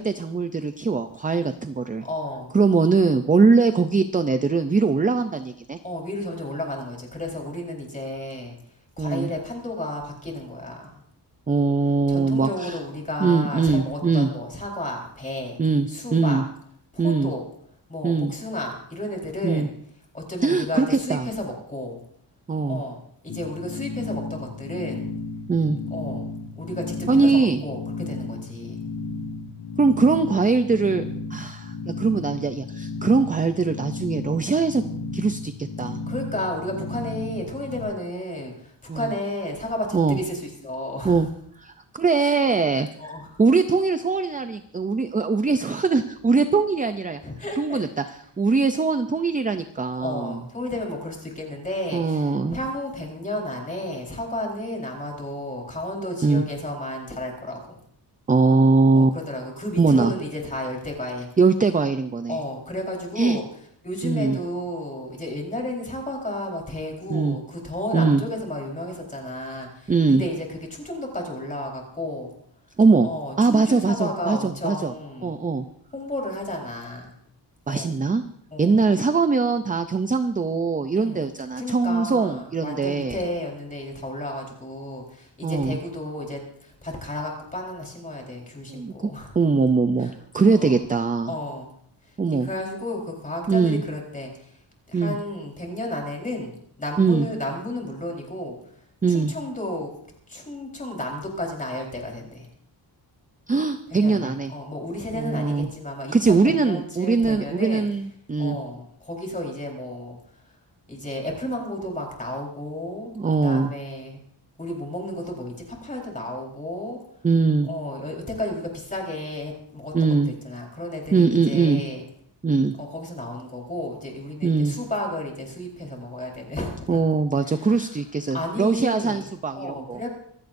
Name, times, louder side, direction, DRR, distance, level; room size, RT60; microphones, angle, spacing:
voice 1, 0.0-2.1 2.5-5.8 9.0-9.3 11.5-12.8 13.2-14.3 15.6-16.4 17.0-17.3 18.0-18.3 19.4-19.7 20.4-21.3 22.5-22.8 25.5-25.8 27.1-27.6 29.8-31.0 31.3-34.8 35.1-35.5 35.8-36.0 38.9-39.1 39.9-40.2 41.0-41.3 41.6-47.2 47.6-50.4 51.9-52.6 56.2-56.4 58.3-59.2 59.8-60.1 61.4-62.4 63.2-63.4 64.0-64.4 67.1-67.4 67.9-68.2 69.9-70.2 72.8-73.1 73.4-74.9 75.2-75.7 77.7-78.2 78.6-83.2 85.4-85.8 88.7-91.3 92.2-92.5 93.5-93.8 94.9-95.1 97.0-97.3 99.0-99.3 103.5-104.5 105.1-105.7 106.1-108.6 113.2-113.7 117.2-117.7 119.9-120.3 121.1-121.8 122.4-122.8 124.4-124.7 126.9-130.0, right 4 dB, 20° right, 9 dB, 0.5 m, -21 dB
voice 2, 2.0-2.6 5.8-8.6 9.0-11.0 12.1-15.6 15.9-16.4 16.9-17.4 17.9-19.7 20.1-22.0 22.7-25.1 25.9-26.3 26.6-28.8 36.1-41.2 42.2-42.4 43.0-43.4 47.2-47.8 50.0-57.8 58.9-61.3 62.3-63.4 63.8-72.3 73.0-75.3 75.9-77.1 77.7-77.9 78.5-78.7 80.9-81.2 81.5-89.3 90.0-90.1 90.6-90.7 91.3-91.7 92.4-94.5 94.9-98.6 99.1-99.9 100.3-102.5 103.9-107.8 108.4-110.2 110.9-113.1 113.4-114.2 114.6-117.0 117.7-122.0 122.8-127.0 127.6-127.9 128.3-129.3 129.5-130.1, left 1 dB, 20° left, 0 dB, 4.2 m, -32 dB
sound 1, 23.3-37.8, left 3 dB, 55° left, 4.4 m, -34 dB
25.0 x 16.0 x 2.6 m, 0.66 s
wide cardioid pair, 175°, 44 cm